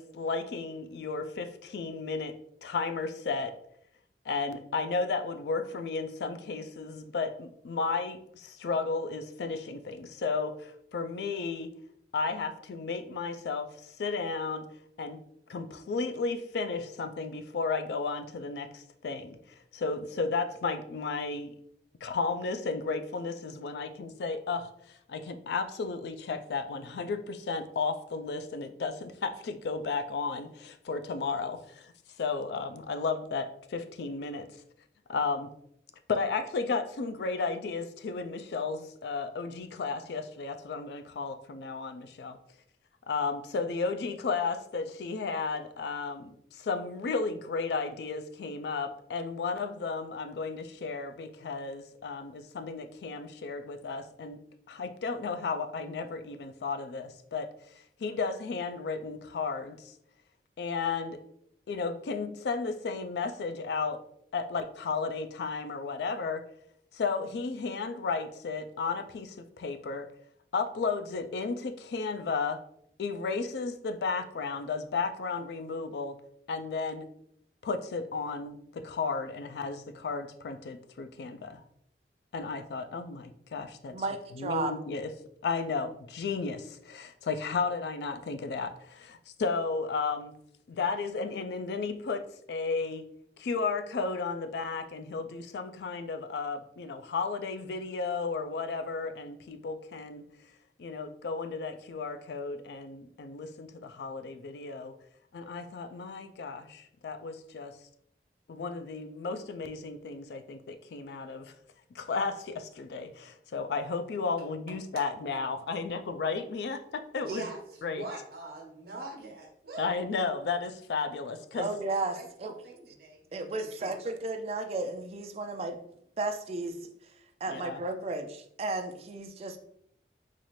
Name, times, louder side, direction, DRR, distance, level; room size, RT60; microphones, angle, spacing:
voice 1, 0.0-3.5 4.3-11.7 12.1-14.7 15.0-15.2 15.5-19.4 19.7-21.5 22.0-24.7 25.1-31.9 32.2-34.5 35.1-35.5 36.1-42.4 43.1-54.4 54.7-57.5 58.0-59.9 60.6-61.2 61.7-64.0 64.3-66.4 66.9-70.1 70.5-72.6 73.0-76.2 76.5-77.1 77.6-81.6 82.3-84.0 84.3-85.1 85.4-90.3 90.7-92.2 92.5-93.1 93.4-100.2 100.8-104.9 105.3-107.8 108.5-111.5 111.9-117.5 117.8-118.1 119.8-121.7 127.5-127.8, left 4 dB, 65° left, 9 dB, 0.3 m, -33 dB
voice 2, 83.9-84.7 121.6-122.5 123.3-125.8 126.2-126.8 127.4-129.6, right 2 dB, 35° right, 7 dB, 0.3 m, -33 dB
voice 3, 117.2-119.9 121.5-123.7, right 2 dB, 55° right, 1 dB, 0.9 m, -43 dB
4.1 x 2.4 x 3.1 m, 0.73 s
head